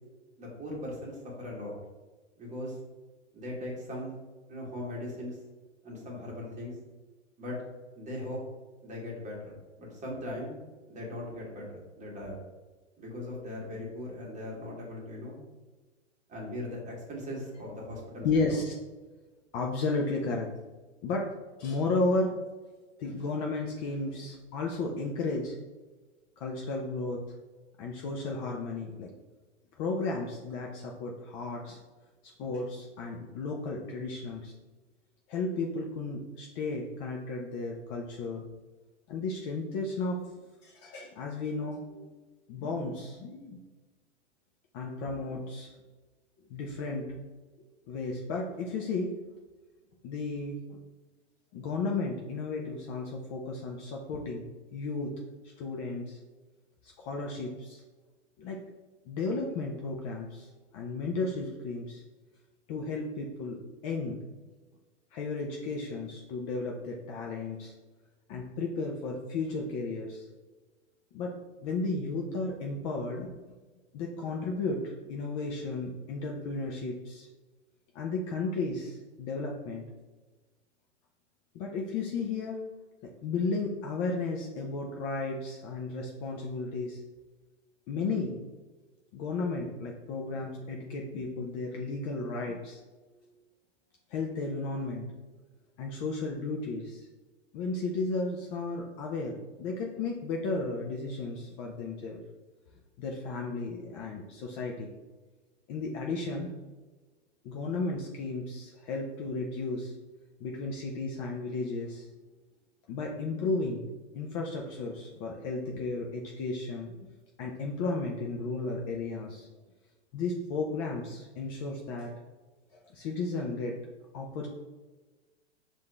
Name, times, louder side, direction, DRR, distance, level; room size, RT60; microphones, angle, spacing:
voice 1, 0.4-1.7 2.4-2.8 3.3-4.2 4.5-5.4 5.8-6.7 7.4-7.6 8.0-8.4 8.8-10.5 10.9-12.4 13.0-15.4 16.3-18.5, left 1 dB, 20° right, -3 dB, 1.5 m, -39 dB
voice 2, 18.2-18.7 19.5-20.5 21.0-21.3 21.6-22.4 23.0-25.6 26.4-27.2 27.8-29.1 29.8-31.8 32.2-34.5 35.3-38.4 39.1-40.2 40.6-42.2 42.5-43.6 44.7-45.7 46.5-47.1 47.9-49.1 50.0-50.8 51.5-55.2 55.4-56.2 56.8-57.8 58.4-58.6 59.1-62.0 62.7-64.2 65.1-67.7 68.3-70.3 71.1-71.3 71.6-73.3 73.9-77.3 77.9-79.9 81.5-82.6 83.2-87.0 87.9-88.4 89.1-92.8 94.1-95.1 95.8-97.1 97.5-102.2 103.0-104.9 105.7-106.5 107.4-109.9 110.4-112.1 112.9-113.8 114.1-117.1 117.4-119.5 120.1-122.1 122.8-123.8 124.1-124.5, left 3 dB, 30° left, 0 dB, 0.5 m, -34 dB
5.4 x 2.6 x 3.3 m, 1.3 s
hypercardioid pair, 120°, 35 cm